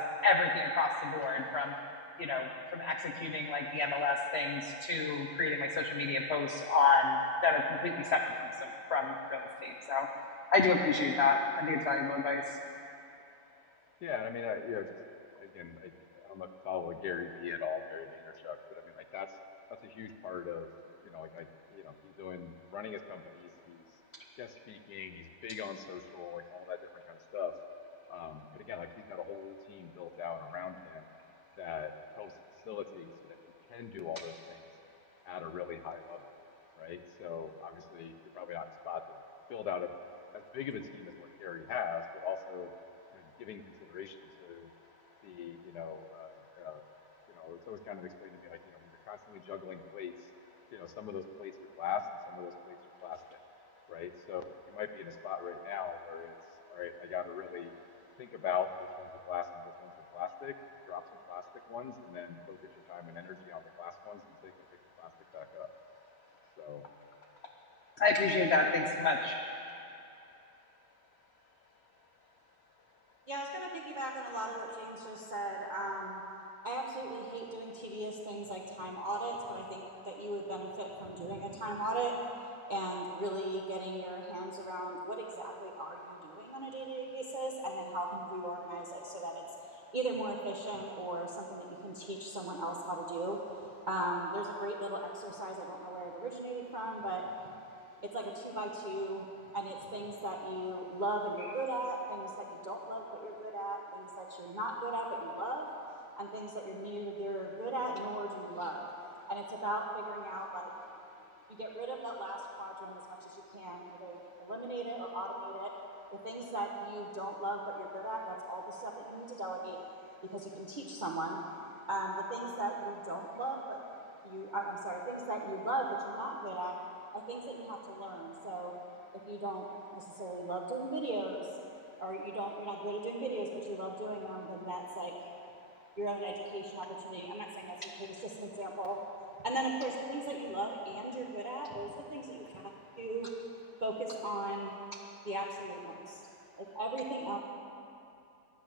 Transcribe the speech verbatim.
everything across the board, from, you know, from executing like the M L S things to creating like social media posts on that are completely separate from, from real estate. So I do appreciate that. I think it's valuable advice. Yeah, I mean, I, you know, again, I, I don't know if you follow Gary Vee at all, Gary Vaynerchuk, but I mean, like that's that's a huge part of, you know, like I, you know, he's doing running his companies, he's guest speaking, he's big on social, like all that different kind of stuff. Um, but again, like he's got a whole team built out around him that helps facilitate so that he can do all those things at a really high level, right? So obviously, you're probably not in a spot to build out a, as big of a team as what Gary has, but also you know, giving consideration to the, you know, uh, uh, you know, it's always kind of explained to me like, you know, when you're constantly juggling plates, you know, some of those plates are glass and some of those plates are plastic, right? So you might be in a spot right now where it's, all right, I got to really think about which ones are glass and which ones are plastic, drop some plastic ones, and then focus your time and energy on the glass ones until you can pick the plastic back up. So I appreciate that. Thanks so much. Yeah, I was going to piggyback on a lot of what James just said. Um, I absolutely hate doing tedious things like time audits, but I think that you would benefit from doing a time audit and really getting your hands around what exactly are you doing on a day-to-day basis, and then how can you reorganize it so that it's either more efficient or something that you can teach someone else how to do. Um, there's a great little exercise, I don't know where it originated from, but it's like a two by two, and it's things that you love and you're good at, things that you don't love but you're good at, things that you're not good at but you love, and things that you're neither good at nor do you love. And it's about figuring out, like, you get rid of that last quadrant as much as you can, either eliminate it or automate it. The things that you don't love but you're good at, that's all the stuff that you need to delegate because you can teach someone. Um, the things that you don't love but you, I'm sorry, things that you love but you're not good at are things that you have to learn. So if you don't necessarily love doing videos, or you don't, you're not good at doing videos but you love doing them, then that's like your own education opportunity. I'm not saying that's okay, it's just an example. And then of course, the things that you love and you're good at, those are things that you have to focus on the absolute most. Like everything else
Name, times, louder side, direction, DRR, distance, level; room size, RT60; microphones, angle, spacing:
voice 1, 0.2-1.7 2.2-8.2 8.9-10.1 10.5-12.6 68.0-69.4, left 4 dB, 50° left, 3 dB, 0.8 m, -29 dB
voice 2, 14.0-15.0 15.4-19.3 19.8-20.7 21.0-23.8 24.4-27.5 28.1-31.1 31.6-32.3 32.6-33.4 33.7-34.6 35.2-36.2 36.8-39.2 39.5-39.9 40.3-42.7 43.1-44.7 45.2-46.9 47.3-50.1 50.7-51.5 51.8-53.2 53.9-56.4 56.7-57.7 58.2-58.7 59.0-60.5 60.9-61.0 61.3-62.6 62.9-64.5 65.0-65.7 66.6-66.9, left 7 dB, 70° left, 9 dB, 1.3 m, -41 dB
voice 3, 73.3-76.2 76.6-82.1 82.7-97.2 98.1-105.7 106.2-108.9 109.3-110.7 111.6-115.7 116.1-119.9 120.3-121.4 121.9-123.8 124.2-126.7 127.1-128.7 129.2-129.6 129.9-131.5 132.0-135.3 136.0-139.0 139.4-142.5 143.0-143.3 143.8-144.7 145.2-146.2 146.6-147.4, right 1 dB, 30° right, -3 dB, 1.1 m, -38 dB
12.5 x 11.0 x 8.8 m, 2.7 s
omnidirectional pair, 1.9 m